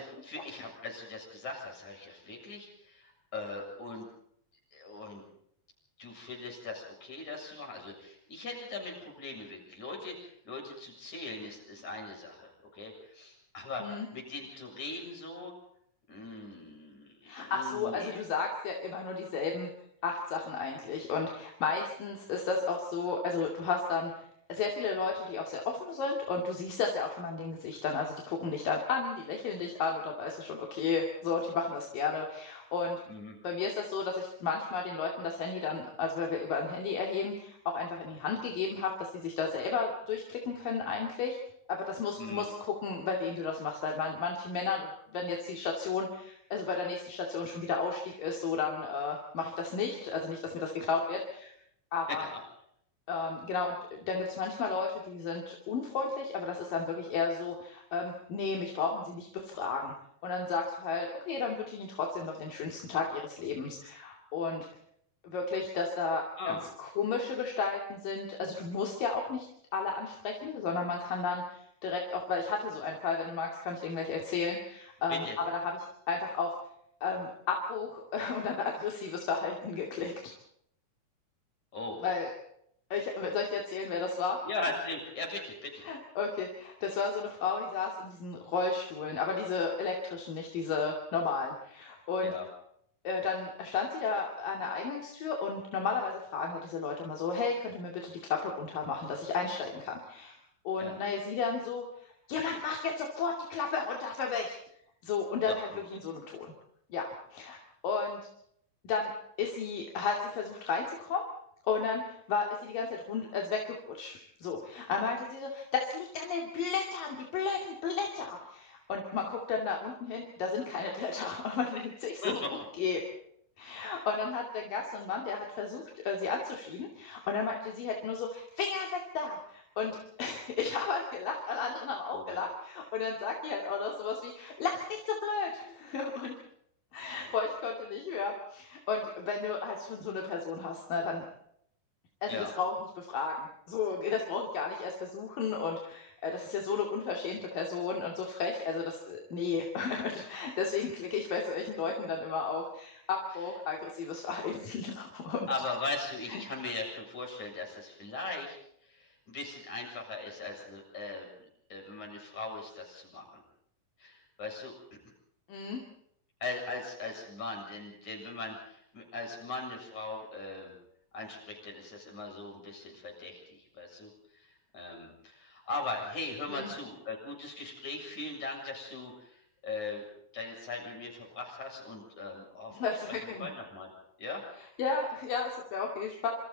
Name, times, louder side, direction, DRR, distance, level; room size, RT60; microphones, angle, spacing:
voice 1, 0.0-4.1 4.7-5.2 6.0-15.5 16.1-18.2 33.1-33.4 42.2-42.5 52.1-52.4 66.4-66.6 75.1-75.4 81.7-82.0 84.4-85.8 92.2-92.5 100.8-101.0 105.5-105.8 122.2-122.5 132.1-132.4 137.2-137.3 142.3-142.5 155.5-158.6 158.8-163.4 164.0-164.7 166.4-170.8 171.1-180.0 180.3-182.9 183.2-183.9 184.2-184.4, left 3 dB, 55° left, 1 dB, 8.8 m, -40 dB
voice 2, 17.2-19.7 20.0-24.2 24.5-33.0 33.4-41.4 41.7-51.5 51.9-52.3 53.1-59.9 60.2-64.7 65.2-69.5 69.7-75.2 75.6-75.8 76.1-76.5 77.0-80.1 82.0-82.3 82.9-84.4 85.9-92.3 93.0-100.4 100.7-104.6 105.0-106.5 106.9-107.6 107.8-108.2 108.8-109.1 109.4-111.2 111.7-122.4 122.8-123.0 123.6-136.3 136.9-141.3 142.2-155.5 156.3-156.4 165.5-165.8 176.5-176.7 182.7-183.5 184.8-186.3, left 5 dB, 80° left, 1 dB, 4.3 m, -33 dB
27.5 x 26.5 x 4.2 m, 0.69 s
omnidirectional pair, 3.9 m